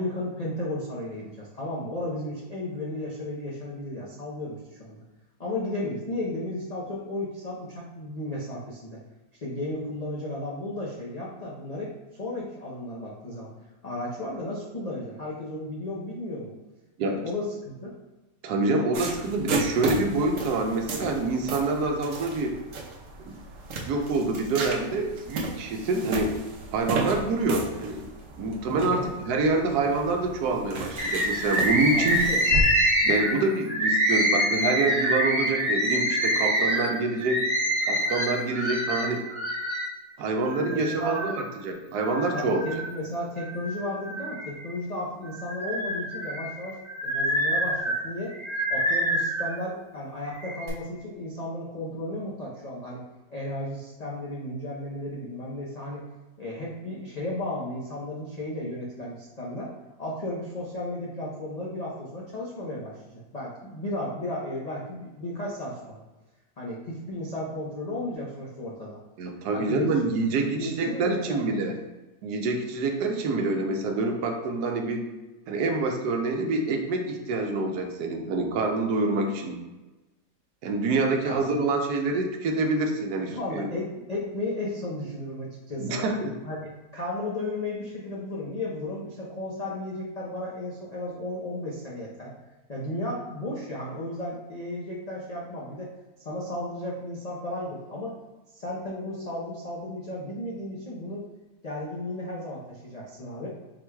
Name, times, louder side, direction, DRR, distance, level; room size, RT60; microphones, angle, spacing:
voice 1, 0.0-5.0 5.4-9.0 9.4-11.9 12.2-13.5 13.8-16.5 17.0-17.9 28.8-29.1 31.9-32.5 40.7-41.2 42.3-46.8 47.0-48.4 48.7-53.0 53.3-56.0 56.4-59.7 60.0-66.0 66.6-69.0 69.5-70.2 70.5-71.5 81.2-81.4 83.3-86.0 86.4-86.6 86.9-92.3 92.7-95.9 96.2-98.1 98.5-101.3 101.6-103.5, left 1 dB, 60° left, -6 dB, 0.4 m, -34 dB
voice 2, 18.4-22.6 23.2-23.3 23.8-26.3 26.7-28.1 28.4-32.2 33.0-37.4 37.9-39.2 40.2-42.7 69.2-71.7 72.2-75.0 75.5-79.6 80.6-83.7 85.8-86.3, right 3 dB, 85° right, 3 dB, 1.2 m, -26 dB
sound 1, 18.9-32.6, right 2 dB, 60° right, 1.0 m, -34 dB
Bird, 31.0-39.9 40.4-41.4 41.9-43.0 43.4-44.8 45.3-49.5 50.2-50.7, equal, 25° right, 0.6 m, -26 dB
4.2 x 2.2 x 4.5 m, 1.1 s
omnidirectional pair, 1.7 m